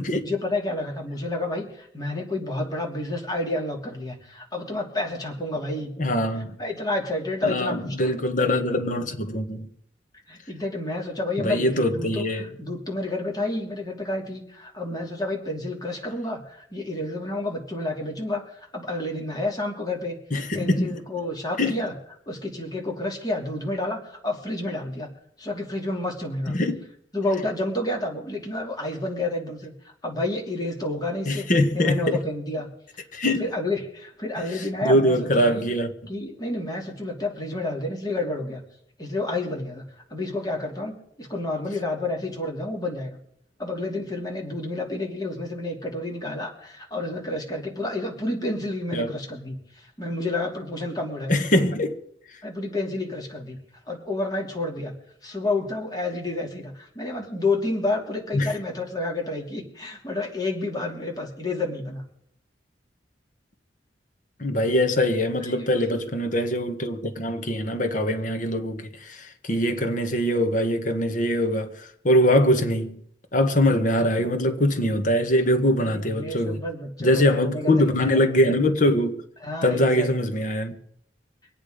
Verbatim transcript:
मुझे पता है क्या लगा था, मुझे लगा भाई मैंने कोई बहुत बड़ा बिजनेस आइडिया अनलॉक कर लिया है, अब तो मैं पैसे छापूंगा भाई। हाँ मैं इतना एक्साइटेड था, इतना हाँ, खुश था। बिल्कुल धड़ाधड़ नोट छापूंगा भाई। एग्जैक्ट, मैं सोचा भाई अब मैं ये तो पेंसिल, दूध होती तो है। दूध तो मेरे घर पे था ही, मेरे घर पे खाई थी। अब मैं सोचा भाई पेंसिल क्रश करूंगा, ये इरेजर बनाऊंगा, बच्चों में लाके बेचूंगा। अब अगले दिन आया शाम को घर पे, पेंसिल को शार्प किया, उसके छिलके को क्रश किया, दूध में डाला और फ्रिज में डाल दिया, सोचा कि फ्रिज में मस्त जमेगा। सुबह उठा, जम तो गया था वो, लेकिन यार वो आइस बन गया था एकदम से। अब भाई ये इरेज तो होगा नहीं इससे, ये मैंने उधर फेंक दिया। फिर अगले फिर अगले दिन आया, दूध मैं और सोचू खराब भाई किया। कि नहीं नहीं, मैं सोचू लगता है फ्रिज में डाल देना, इसलिए गड़बड़ हो गया, इसलिए वो आइस बन गया था। अभी इसको क्या करता हूँ, इसको नॉर्मली रात भर ऐसे ही छोड़ देता हूँ, वो बन जाएगा। अब अगले दिन फिर मैंने दूध मिला पीने के लिए, उसमें से मैंने एक कटोरी निकाला और उसमें क्रश करके पूरा इधर पूरी पेंसिल ही मैंने क्रश कर दी। मैं मुझे लगा प्रपोर्शन कम हो रहा है, मैंने मैंने पूरी पेंसिल ही क्रश कर दी और ओवरनाइट छोड़ दिया। सुबह उठा वो एज इट इज ऐसे ही था। मैंने मतलब दो तीन बार पूरे कई सारे मेथड्स लगा के ट्राई की, बट एक भी बार मेरे पास इरेजर नहीं बना। भाई ऐसा ही है, मतलब पहले बचपन में तो ऐसे उल्टे उल्टे काम किए ना बहकावे में आगे लोगों के, कि ये करने से ये होगा, ये करने से ये होगा, और हुआ कुछ नहीं। अब समझ में आ रहा है कि मतलब कुछ नहीं होता, ऐसे ही बेवकूफ बनाते हैं ये बच्चों सब को। बस बच्चों को जैसे हम अब गलत खुद बनाने लग गए हैं ना बच्चों को, हाँ तब जाके समझ एग्जैक्टली। में आया।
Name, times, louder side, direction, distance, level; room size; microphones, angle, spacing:
voice 1, 0.2-5.9 6.6-8.1 10.3-12.3 12.6-20.2 20.5-21.9 22.3-25.1 25.4-26.6 27.1-31.5 31.7-32.7 33.2-35.7 36.1-38.6 39.0-39.8 40.1-43.2 43.6-51.3 52.4-53.6 53.9-54.9 55.2-62.0 65.4-66.0 73.7-73.8 75.6-77.7 78.0-78.2 79.4-80.1, left 2 dB, 20° left, 2.9 m, -30 dB
voice 2, 6.0-6.6 7.4-9.7 11.4-12.4 20.3-21.0 21.6-21.8 26.5-26.9 31.2-32.2 33.1-33.5 34.5-35.9 48.5-48.6 48.9-49.1 51.3-52.0 58.3-58.5 64.4-73.0 73.3-76.6 77.0-79.2 79.6-80.8, left 1 dB, 45° left, 1.5 m, -23 dB
24.5 x 9.1 x 5.1 m
head